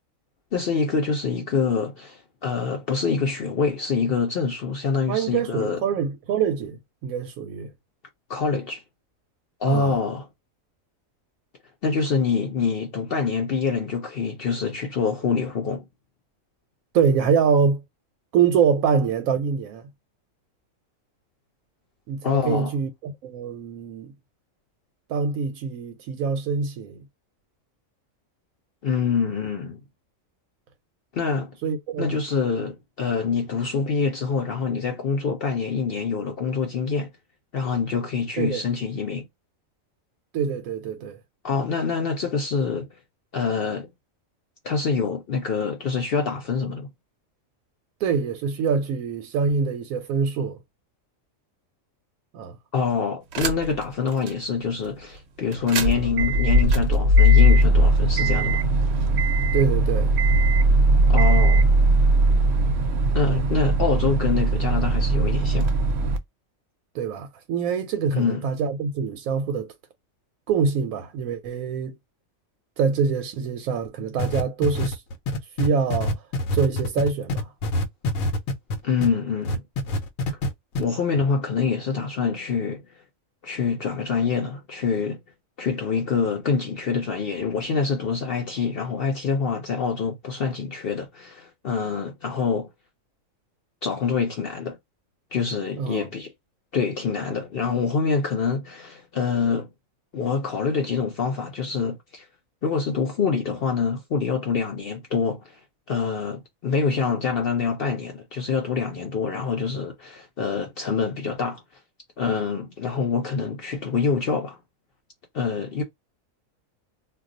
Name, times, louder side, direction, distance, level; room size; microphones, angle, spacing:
voice 1, 0.5-5.8 8.3-8.8 9.6-10.2 11.8-15.8 22.2-22.7 28.8-29.8 31.1-31.6 32.0-37.1 37.5-39.3 41.4-42.9 43.3-43.9 44.6-46.9 52.7-58.6 61.1-61.6 63.1-65.7 68.1-68.4 78.8-79.6 80.3-80.4 80.8-82.8 83.4-85.2 85.6-92.7 93.8-94.8 95.3-96.3 96.7-99.7 100.1-102.3 102.6-105.6 105.9-111.6 112.2-114.6 115.3-115.8, left 5 dB, 60° left, 0.7 m, -25 dB
voice 2, 5.1-7.7 9.7-10.0 16.9-17.8 18.3-19.9 22.1-24.1 25.1-27.0 31.6-32.2 38.4-38.7 40.3-41.2 48.0-50.6 52.3-52.6 59.5-60.1 63.3-63.5 66.9-69.7 70.5-72.0 72.8-75.0 75.6-76.2 76.5-77.5 95.8-96.1, right 6 dB, 90° right, 1.0 m, -25 dB
sound 1, 53.3-53.8 54.3-54.4 55.5-66.2, right 1 dB, 65° right, 0.7 m, -19 dB
sound 2, 74.2-79.1 79.4-80.5 80.7-80.8, left 1 dB, 85° left, 1.0 m, -25 dB
2.3 x 2.3 x 3.7 m
omnidirectional pair, 1.4 m